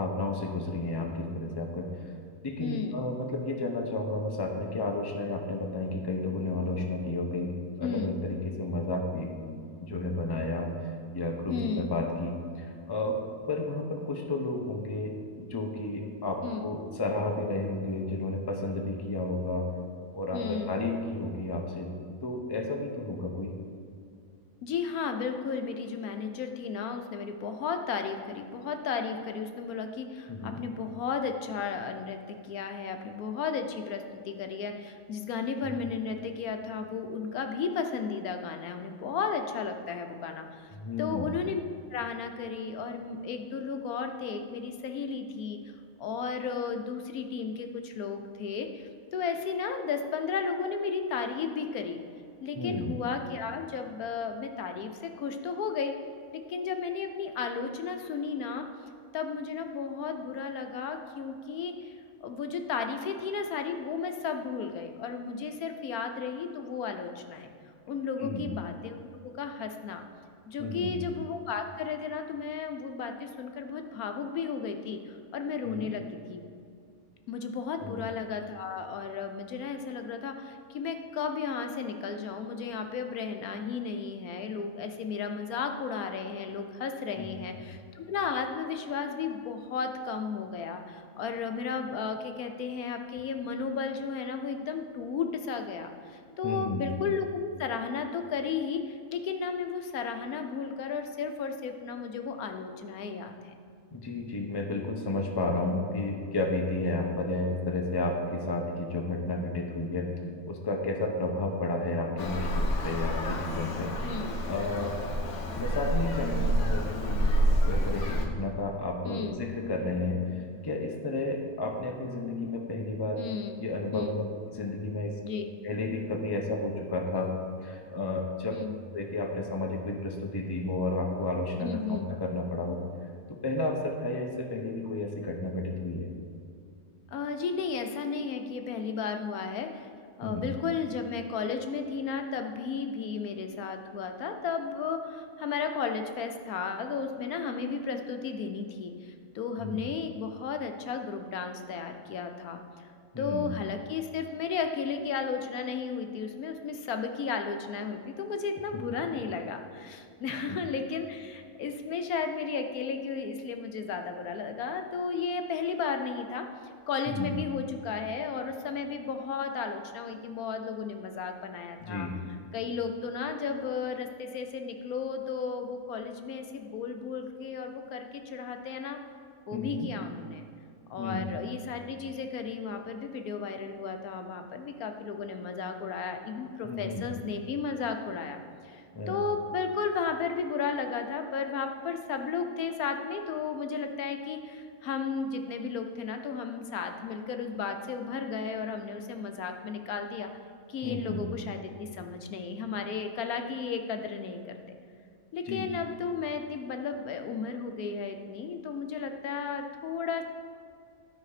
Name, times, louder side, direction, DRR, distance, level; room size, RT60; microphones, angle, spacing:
voice 1, 0.0-2.2 2.4-13.2 13.5-19.7 20.1-21.9 22.2-23.5 30.3-30.6 35.6-35.8 40.7-41.3 52.6-53.0 68.2-68.5 70.6-71.0 75.6-75.9 77.8-78.0 87.2-87.3 96.4-96.9 103.9-110.1 110.4-114.2 114.5-115.0 115.6-123.2 123.6-124.2 124.5-125.1 125.6-128.6 128.9-132.8 133.3-136.1 140.2-140.5 149.6-149.8 153.1-153.5 158.7-158.8 160.3-160.6 167.1-167.3 171.9-172.2 179.5-179.9 181.0-181.3 186.6-187.1 188.9-189.2 200.8-201.2 205.5-205.7, left 2 dB, 20° left, 2 dB, 0.7 m, -32 dB
voice 2, 2.6-3.1 7.8-8.2 11.5-12.0 16.4-16.7 20.3-20.8 24.6-40.7 41.0-41.6 41.9-45.6 46.0-52.0 52.4-56.0 56.3-58.7 59.1-61.9 62.2-67.5 67.9-70.0 70.5-76.4 77.3-103.5 114.0-114.4 119.0-119.4 123.2-123.6 123.9-124.2 125.2-125.5 128.5-128.7 131.6-132.1 137.1-139.9 140.2-152.9 153.2-166.5 166.9-172.1 172.5-179.0 179.5-180.4 180.9-188.4 188.6-200.3 200.7-204.8 205.3-210.2, left 6 dB, 85° left, 6 dB, 1.2 m, -34 dB
Traffic noise roadway noise, 112.2-118.3, equal, 60° left, 1.2 m, -28 dB
12.0 x 5.0 x 4.9 m, 2.4 s
omnidirectional pair, 1.5 m